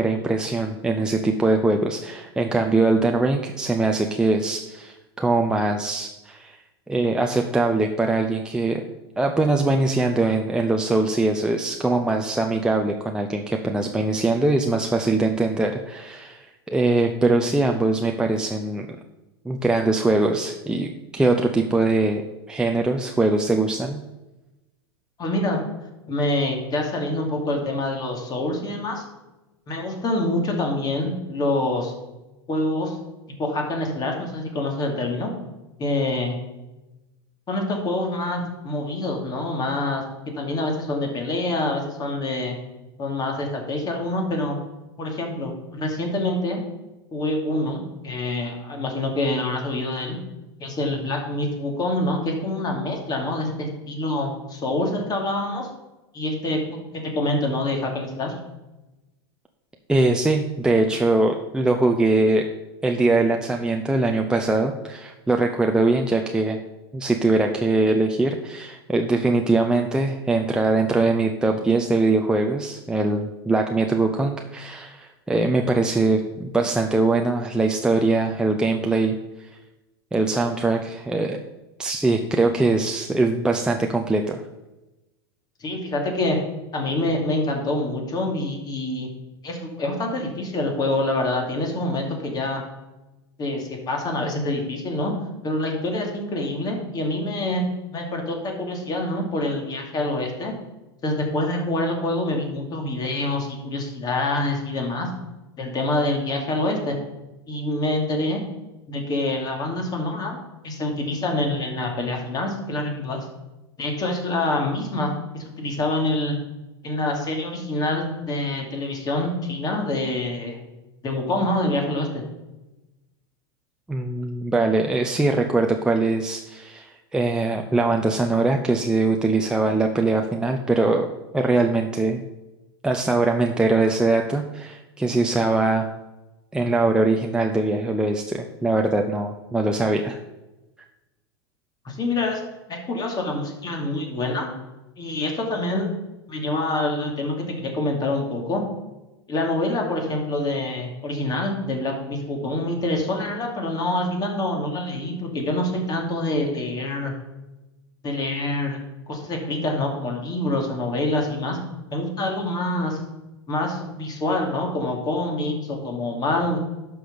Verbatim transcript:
impresión en ese tipo de juegos. En cambio, Elden Ring se me hace que es como más eh, aceptable para alguien que apenas va iniciando en, en los Souls, y eso es como más amigable con alguien que apenas va iniciando y es más fácil de entender. Eh, pero sí, ambos me parecen grandes juegos. ¿Y qué otro tipo de géneros, juegos te gustan? Pues mira, me, ya saliendo un poco del tema de los Souls y demás, me gustan mucho también los juegos tipo hack and slash, no sé si conoces el término, que son estos juegos más movidos, ¿no? Más, que también a veces son de pelea, a veces son de, son más de estrategia algunos, pero, por ejemplo, recientemente jugué uno, que imagino que lo habrás oído de él, que es el Black Myth Wukong, ¿no? Que es como una mezcla, ¿no? De este estilo Souls del que hablábamos y este que te comento, ¿no? De hack and slash. Eh, sí, de hecho lo jugué el día del lanzamiento del año pasado. Lo recuerdo bien, ya que si tuviera que elegir, eh, definitivamente entra dentro de mi top diez de videojuegos, el Black Myth Wukong. Eh, me parece bastante bueno la historia, el gameplay, el soundtrack. Eh, sí, creo que es, es bastante completo. Sí, fíjate que a mí me, me encantó mucho y, y es, es bastante difícil el juego, la verdad. Tiene esos momentos que ya se, se pasan a veces de difícil, ¿no? Pero la historia es increíble y a mí me, me despertó esta curiosidad, ¿no? Por el viaje al oeste. Entonces, después de jugar el juego, me vi muchos videos y curiosidades y demás del tema del viaje al oeste. Y me enteré de que la banda sonora que se utiliza en, el- en la pelea final, Killer Blood, de hecho es la misma que se utilizaba en el, en la serie original de televisión china de, de Wukong, ¿no? De Viaje al Oeste. Mm, Vale, eh, sí recuerdo cuál es eh, la banda sonora que se utilizaba en la pelea final, pero realmente hasta ahora me entero de ese dato que se usaba en la obra original de Viaje al Oeste. La verdad no, no lo sabía. Pues sí, mira, es, es curioso, la música es muy buena. Y esto también me lleva al tema que te quería comentar un poco. La novela, por ejemplo, de original de Black Myth Wukong me interesó leerla, pero no, al final no, no la leí porque yo no soy tanto de leer de leer cosas escritas, ¿no? Como libros o novelas y más. Me gusta algo más, más visual, ¿no? Como cómics o como manga.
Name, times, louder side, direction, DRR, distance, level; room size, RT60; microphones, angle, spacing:
voice 1, 0.0-6.6 6.9-8.9 9.2-18.9 19.4-22.2 22.5-24.0 59.9-62.4 62.8-66.6 66.9-79.5 80.1-81.4 81.8-84.4 123.9-131.1 131.3-132.3 132.8-135.9 136.5-140.2, right 2 dB, 5° right, 2 dB, 0.8 m, -22 dB
voice 2, 25.2-25.6 26.1-29.0 29.7-31.9 32.5-33.0 33.4-35.3 35.8-36.4 37.5-40.0 40.4-42.6 43.0-44.6 45.0-46.6 47.1-50.2 50.6-55.7 56.1-58.3 85.6-86.4 86.7-89.1 89.4-92.6 93.4-95.1 95.4-97.6 97.9-100.5 101.0-105.1 105.6-107.0 107.5-108.4 108.9-110.4 110.6-113.2 113.8-116.4 116.8-120.6 121.0-122.2 141.8-142.4 142.7-144.5 145.0-145.9 146.3-148.6 149.3-157.1 158.0-158.8 159.1-161.6 161.9-163.0 163.5-166.6, left 2 dB, 30° left, 1 dB, 2.7 m, -26 dB
11.5 x 6.2 x 5.2 m, 1.0 s
hypercardioid pair, 95°, 13 cm